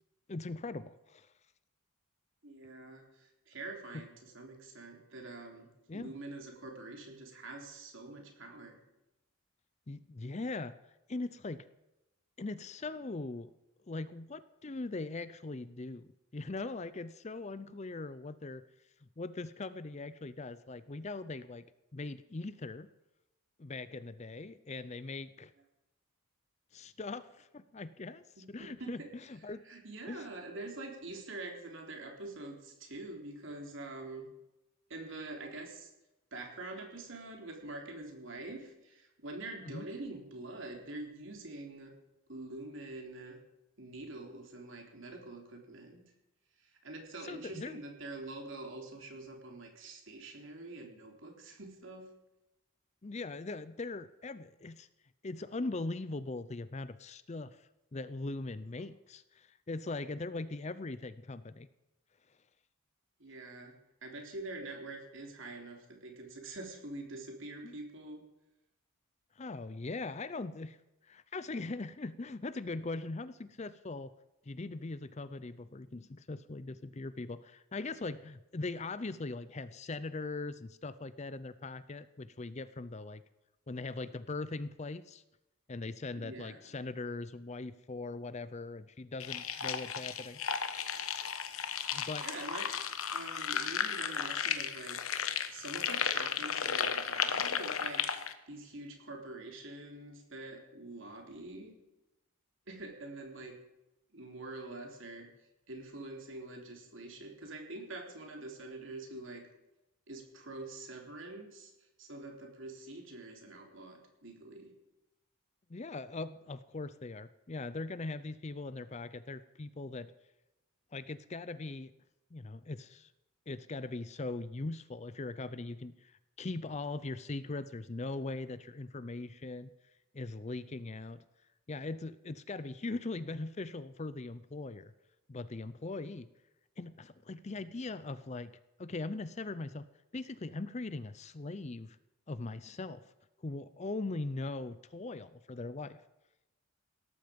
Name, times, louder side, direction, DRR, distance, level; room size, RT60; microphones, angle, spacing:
voice 1, 0.3-1.3 5.9-6.1 9.9-10.8 11.1-11.7 12.4-13.5 13.9-18.6 19.2-21.7 21.9-22.9 23.6-25.5 26.7-28.2 28.5-29.0 29.3-29.6 30.1-30.3 39.6-39.8 47.2-47.8 53.0-54.9 55.2-61.7 67.6-67.8 69.4-70.8 71.0-74.1 74.5-83.2 83.7-85.2 85.7-90.9 91.9-92.3 115.7-120.1 120.9-121.9 122.3-123.1 123.5-129.7 130.1-131.2 131.7-134.9 135.3-136.3 136.8-138.5 138.8-139.9 140.1-142.0 142.3-143.0 143.4-146.0, left 3 dB, 30° left, 15 dB, 0.5 m, -40 dB
voice 2, 2.4-8.8 28.4-29.1 29.6-34.3 34.9-35.9 36.3-41.9 42.3-43.4 43.8-46.0 46.6-52.1 58.8-58.9 63.2-68.2 86.1-86.6 92.2-92.8 93.1-95.0 95.5-101.8 102.7-103.6 104.1-105.3 105.7-109.5 110.1-111.7 112.0-114.7, right 2 dB, 55° right, 2 dB, 3.6 m, -45 dB
sound 1, 89.2-98.3, left 7 dB, 70° left, 1.2 m, -34 dB
17.5 x 13.5 x 5.3 m, 0.95 s
head